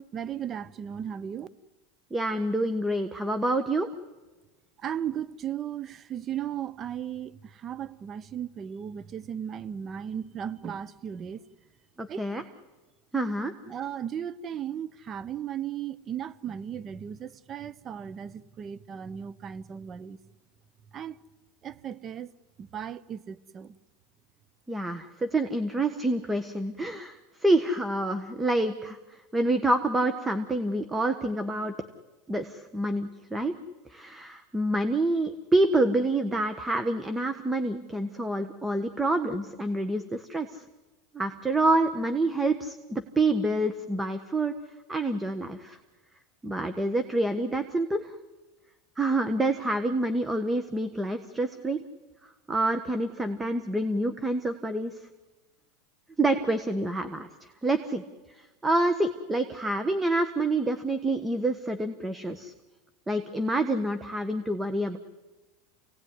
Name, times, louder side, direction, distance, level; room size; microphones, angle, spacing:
voice 1, 0.1-1.5 4.8-11.4 12.1-12.3 13.7-20.2 20.9-21.2 21.6-23.7, right 9 dB, 35° right, 0.9 m, -36 dB
voice 2, 2.1-3.9 12.0-12.4 13.1-13.5 24.7-29.0 29.3-31.7 32.3-33.6 33.9-40.6 41.1-44.5 44.9-45.8 46.4-48.1 49.0-51.8 52.5-54.9 56.2-57.3 57.6-58.0 58.6-62.5 63.1-65.0, right 2 dB, 10° right, 1.4 m, -27 dB
28.0 x 18.0 x 9.7 m
supercardioid pair, 110°, 0 cm